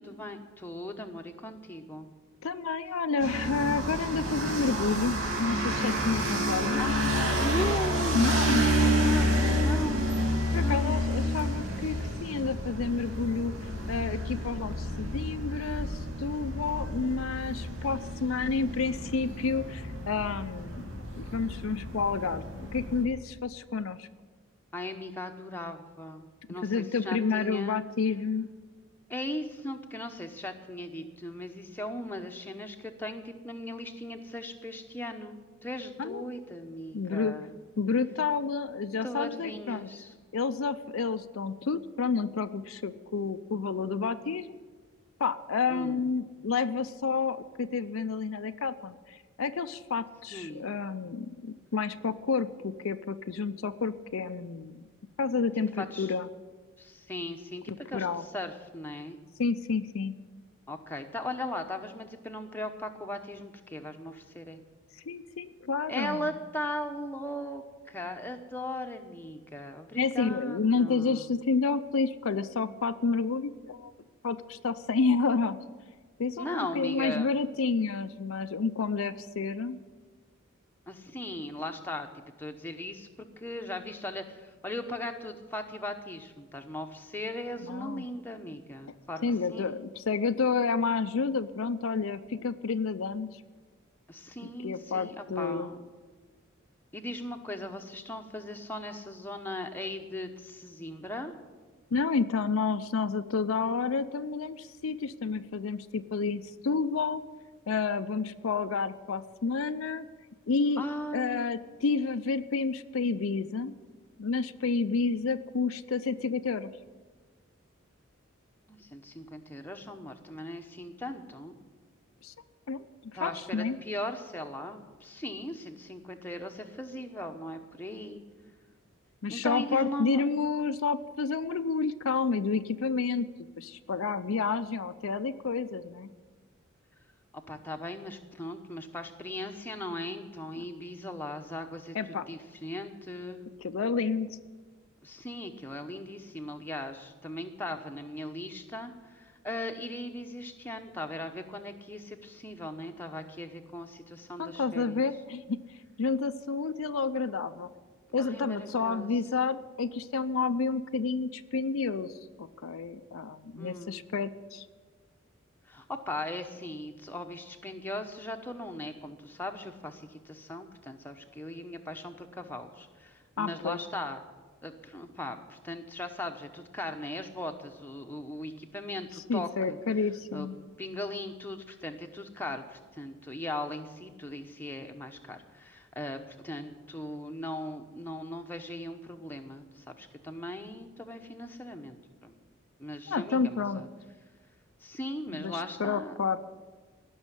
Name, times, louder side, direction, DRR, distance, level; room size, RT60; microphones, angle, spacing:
voice 1, 0.0-2.1 6.8-10.2 10.6-11.1 24.7-27.8 29.1-37.5 39.0-40.1 45.7-46.0 50.3-50.6 55.8-56.1 56.8-59.2 60.7-64.6 65.9-71.3 76.4-77.3 80.9-82.1 82.4-83.1 83.4-89.2 89.5-89.8 94.1-95.8 96.9-101.3 110.8-111.5 118.7-121.6 123.1-128.2 129.3-130.2 137.5-143.4 145.0-155.0 158.2-159.1 163.5-164.1 165.6-174.2 174.6-179.8 180.3-180.5 180.8-192.3 192.8-193.9 194.8-196.1, left 1 dB, 10° left, 4 dB, 0.9 m, -38 dB
voice 2, 2.4-6.8 8.1-8.6 10.5-13.5 13.9-24.1 26.6-28.5 36.0-36.2 36.9-37.3 37.8-39.9 40.3-44.5 45.2-54.8 55.2-56.3 57.7-58.2 59.4-60.1 65.1-66.3 70.0-73.9 74.2-75.6 76.2-79.8 87.6-88.1 89.2-93.3 94.6-95.7 101.9-107.2 107.7-110.1 110.5-110.8 111.1-113.7 114.2-116.7 122.2-122.3 122.7-123.8 129.2-133.3 133.6-136.1 140.6-140.7 141.9-142.2 143.6-144.3 154.4-155.6 156.0-157.7 158.1-162.1 162.4-164.7 173.4-173.8 179.3-180.6 193.1-193.8 195.3-196.4, left 5 dB, 80° left, 11 dB, 0.5 m, -30 dB
sound 1, 3.2-23.0, equal, 75° right, 2.8 m, -30 dB
16.5 x 6.3 x 9.9 m, 1.4 s
head